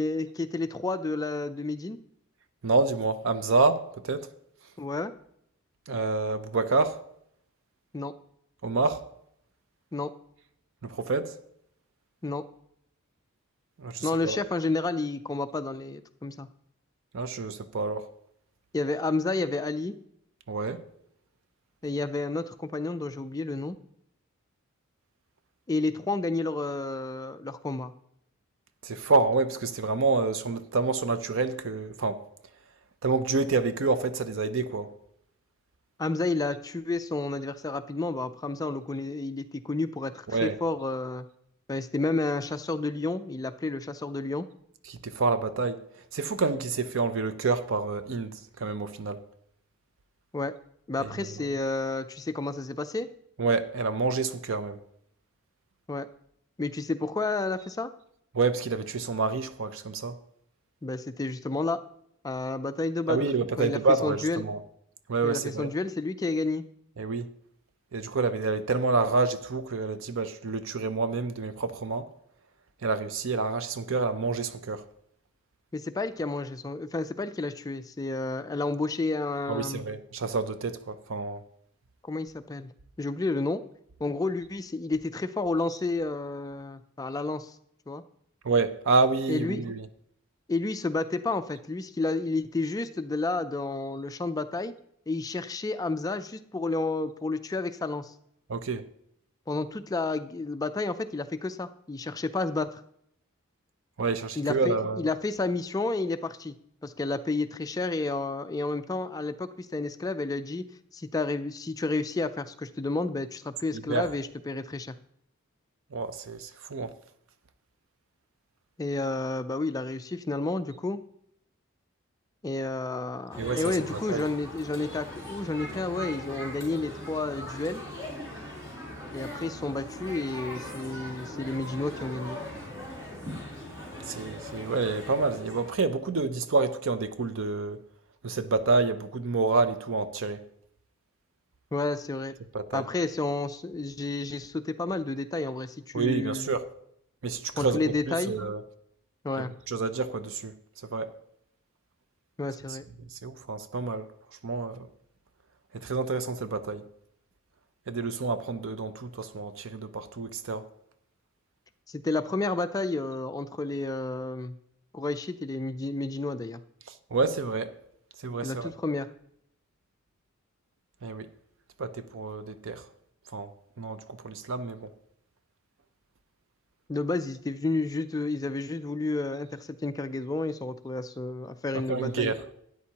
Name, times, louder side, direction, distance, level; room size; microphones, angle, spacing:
voice 1, 0.0-2.0 4.8-5.1 7.9-8.1 9.9-10.1 12.2-12.4 14.0-16.5 18.7-20.0 21.8-23.8 25.7-27.9 36.0-41.3 41.7-44.5 50.3-50.5 50.9-53.1 55.9-56.1 56.6-57.9 60.8-61.8 62.2-63.3 63.6-64.4 65.2-66.6 75.7-79.9 82.0-82.7 83.0-83.6 84.0-87.6 87.9-88.0 89.3-89.6 90.5-94.7 95.1-98.1 99.5-102.8 104.4-106.6 106.8-115.0 118.8-121.0 122.4-127.8 129.1-132.4 141.7-142.3 142.7-146.5 147.5-148.4 149.2-149.5 152.4-152.8 161.9-164.6 164.9-166.6 168.4-169.1 176.9-182.3, left 3 dB, 15° left, 0.3 m, -31 dB
voice 2, 2.6-4.3 5.9-7.0 8.6-9.0 10.8-11.3 13.8-14.4 17.1-18.1 20.5-20.8 28.8-32.2 33.0-34.9 40.3-40.6 44.9-45.8 46.1-49.2 51.0-51.1 53.4-54.8 58.3-60.2 63.1-64.6 65.1-65.7 67.0-67.3 67.9-72.1 72.8-74.8 79.5-81.4 88.4-89.9 98.5-98.8 104.0-105.0 113.7-114.1 115.9-116.9 123.4-123.6 123.9-124.3 134.1-137.8 138.2-140.4 142.5-142.8 145.9-146.7 147.2-148.6 149.4-150.5 150.9-151.1 153.0-154.1 154.4-154.9 155.7-156.9 157.9-160.7 167.1-167.7 168.2-168.7 171.0-171.3 171.8-172.8 173.3-173.5 173.8-174.9 181.9-182.5, right 4 dB, 65° right, 0.6 m, -28 dB
sound 1, 123.3-135.7, left 1 dB, 20° right, 3.4 m, -40 dB
12.5 x 9.4 x 2.9 m
head